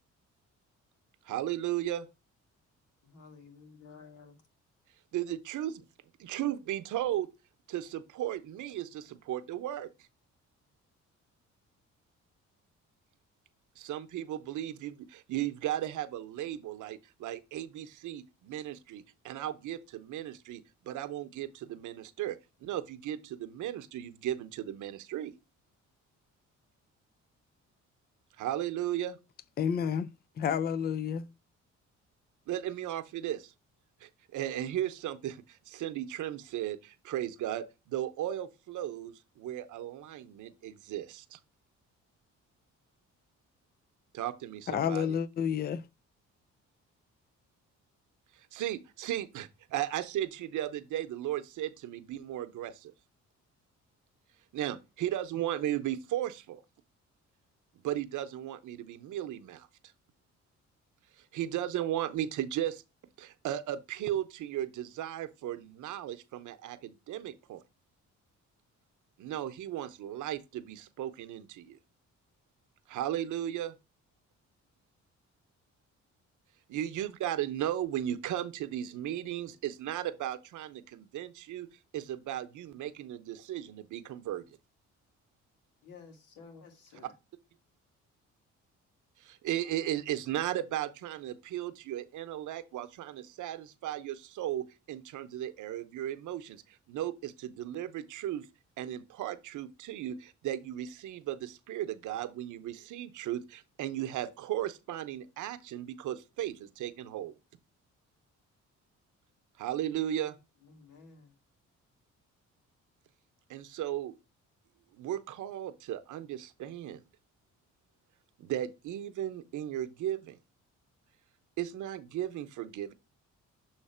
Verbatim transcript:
Hallelujah. Hallelujah. The, the truth, truth be told, to support me is to support the work. Some people believe you, you've got to have a label like, like A B C ministry, and I'll give to ministry, but I won't give to the minister. No, if you give to the minister, you've given to the ministry. Hallelujah. Amen. Hallelujah. Let, let me offer this. And, and here's something Cindy Trim said, praise God, the oil flows where alignment exists. Talk to me, somebody. Hallelujah. See, see, I, I said to you the other day, the Lord said to me, be more aggressive. Now, he doesn't want me to be forceful, but he doesn't want me to be mealy-mouthed. He doesn't want me to just uh, appeal to your desire for knowledge from an academic point. No, he wants life to be spoken into you. Hallelujah. You, you've got to know when you come to these meetings, it's not about trying to convince you. It's about you making a decision to be converted. Yes, sir. Yes, sir. It, it, it's not about trying to appeal to your intellect while trying to satisfy your soul in terms of the area of your emotions. Nope, it's to deliver truth and impart truth to you that you receive of the Spirit of God when you receive truth, and you have corresponding action because faith has taken hold. Hallelujah. Amen. And so we're called to understand that even in your giving, it's not giving for giving.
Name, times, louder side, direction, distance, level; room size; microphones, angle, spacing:
voice 1, 1.3-2.1 5.1-5.8 6.2-7.3 7.7-9.9 13.8-25.3 28.4-29.2 32.5-33.5 34.0-41.4 44.1-45.1 48.3-52.9 54.5-56.6 57.8-59.7 61.3-62.8 63.2-67.6 69.2-71.8 72.9-73.8 76.7-81.7 81.9-84.6 89.2-98.5 98.8-107.3 109.6-110.4 113.5-114.1 115.0-117.0 118.4-120.4 121.6-122.9, right 12 dB, 80° right, 0.8 m, -36 dB
voice 2, 3.0-4.4 85.8-87.1 109.9-110.0 110.6-111.3, left 5 dB, 80° left, 1.9 m, -53 dB
voice 3, 29.6-30.1 30.4-31.3 44.7-45.9, left 7 dB, 35° left, 0.4 m, -30 dB
7.4 x 3.1 x 4.3 m
cardioid pair, 90°, 30 cm